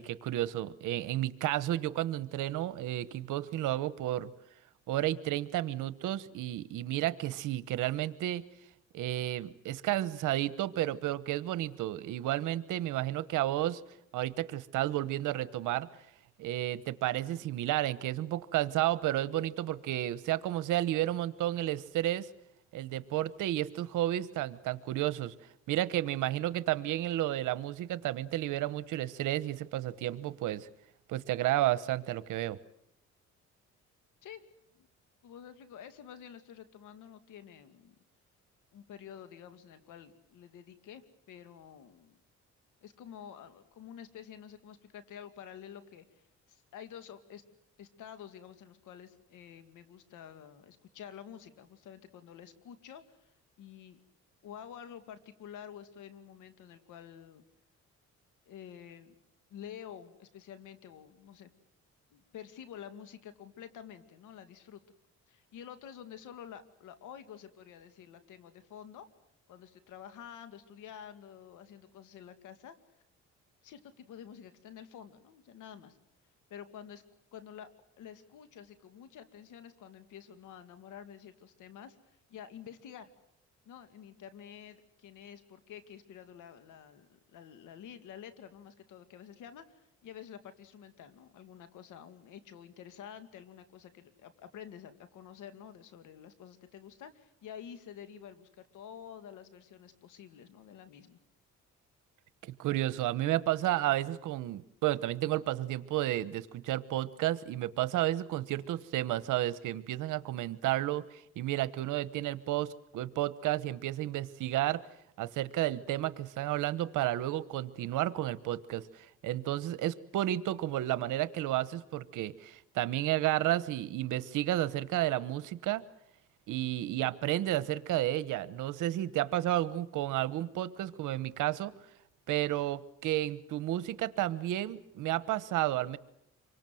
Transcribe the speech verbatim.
Qué curioso. En, en mi caso, yo cuando entreno eh, kickboxing lo hago por hora y treinta minutos y, y mira que sí, que realmente eh, es cansadito, pero, pero que es bonito. Igualmente, me imagino que a vos, ahorita que estás volviendo a retomar, eh, te parece similar, en que es un poco cansado, pero es bonito porque sea como sea, libera un montón el estrés, el deporte y estos hobbies tan, tan curiosos. Mira que me imagino que también en lo de la música también te libera mucho el estrés y ese pasatiempo pues, pues te agrada bastante a lo que veo. Sí, como te explico, ese más bien lo estoy retomando, no tiene un, un periodo, digamos, en el cual le dediqué, pero es como, ah, como una especie, no sé cómo explicarte, algo paralelo que s- hay dos o- es- estados, digamos, en los cuales eh, me gusta escuchar la música, justamente cuando la escucho y o hago algo particular o estoy en un momento en el cual eh, leo especialmente o no sé, percibo la música completamente, ¿no? La disfruto. Y el otro es donde solo la, la oigo, se podría decir, la tengo de fondo, cuando estoy trabajando, estudiando, haciendo cosas en la casa, cierto tipo de música que está en el fondo, ¿no? O sea, nada más. Pero cuando, es, cuando la, la escucho así con mucha atención es cuando empiezo, ¿no?, a enamorarme de ciertos temas y a investigar, ¿no? En internet, quién es, por qué, qué ha inspirado la, la, la, la, la letra, ¿no? Más que todo, que a veces llama, y a veces la parte instrumental, ¿no? Alguna cosa, un hecho interesante, alguna cosa que a- aprendes a, a conocer, ¿no? De, sobre las cosas que te gustan, y ahí se deriva el buscar todas las versiones posibles, ¿no? De la misma. Qué curioso. A mí me pasa a veces con, bueno, también tengo el pasatiempo de, de escuchar podcast y me pasa a veces con ciertos temas, ¿sabes? Que empiezan a comentarlo y mira que uno detiene el post, el podcast y empieza a investigar acerca del tema que están hablando para luego continuar con el podcast. Entonces es bonito como la manera que lo haces porque también agarras y investigas acerca de la música y, y aprendes acerca de ella. No sé si te ha pasado algún, con algún podcast como en mi caso pero que en tu música también me ha pasado, al menos.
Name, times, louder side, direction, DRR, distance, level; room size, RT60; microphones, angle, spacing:
voice 1, 0.0-4.3 4.9-8.4 8.9-13.8 14.1-15.9 16.4-22.3 22.7-25.3 25.7-30.7 31.1-32.6 102.4-114.8 115.2-125.8 126.5-131.7 132.3-136.0, right 14 dB, 90° right, 16 dB, 1.2 m, -32 dB
voice 2, 35.2-38.0 38.7-42.2 42.8-47.4 47.8-54.0 54.4-57.4 58.5-59.1 59.5-61.5 62.1-64.8 65.3-69.1 69.5-72.8 73.6-76.0 76.5-77.0 77.3-77.7 78.0-82.0 82.3-83.1 83.6-101.2, left 9 dB, 85° left, 10 dB, 2.4 m, -49 dB
27.0 x 24.0 x 7.8 m, 0.78 s
cardioid pair, 90°, 30 cm